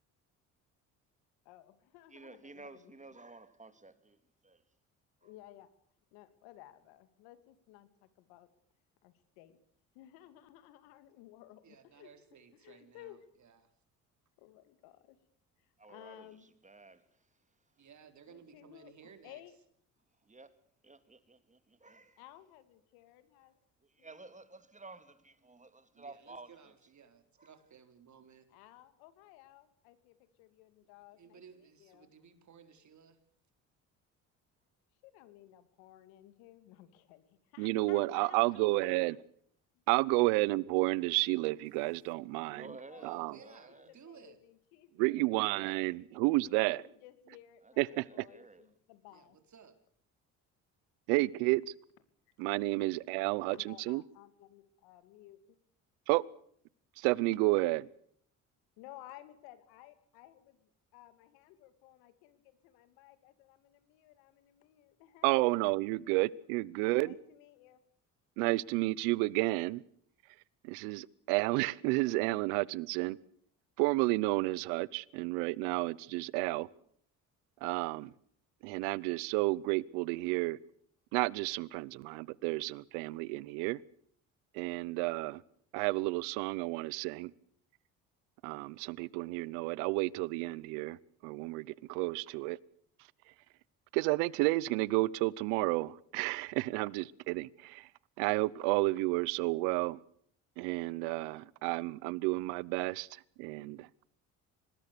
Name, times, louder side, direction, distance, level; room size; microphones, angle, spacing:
voice 1, 1.4-2.9 5.2-5.7 6.1-8.5 9.0-9.6 9.9-11.6 11.9-12.1 12.6-13.2 14.4-15.2 15.6-16.5 18.3-18.9 19.2-19.6 22.2-23.5 24.0-24.1 28.5-32.1 35.0-39.2 42.9-45.7 46.5-49.4 53.5-55.6 58.8-65.6 67.0-67.8, left 14 dB, 85° left, 2.7 m, -57 dB
voice 2, 2.1-4.6 5.2-5.3 15.8-17.4 17.7-17.8 20.2-20.6 20.8-22.2 23.4-23.5 23.8-26.7 27.4-27.6 42.4-43.9 47.6-48.7, right 3 dB, 20° right, 3.0 m, -53 dB
voice 3, 11.6-13.7 17.8-19.4 25.9-28.5 31.1-33.2 41.8-42.1 42.9-44.4 49.1-49.8, right 7 dB, 50° right, 4.3 m, -58 dB
voice 4, 37.6-39.2 39.9-42.7 43.0-43.3 45.0-46.8 47.8-48.3 51.1-51.7 52.4-54.0 56.1-56.2 57.0-57.9 65.2-67.1 68.4-69.8 70.6-73.2 73.8-76.7 77.6-78.1 78.6-80.6 81.1-83.8 84.5-85.4 85.7-87.3 88.4-92.6 93.9-97.9 98.2-100.0 100.6-103.9, right 21 dB, 85° right, 0.9 m, -31 dB
25.5 x 20.0 x 6.9 m
supercardioid pair, 70°, 37 cm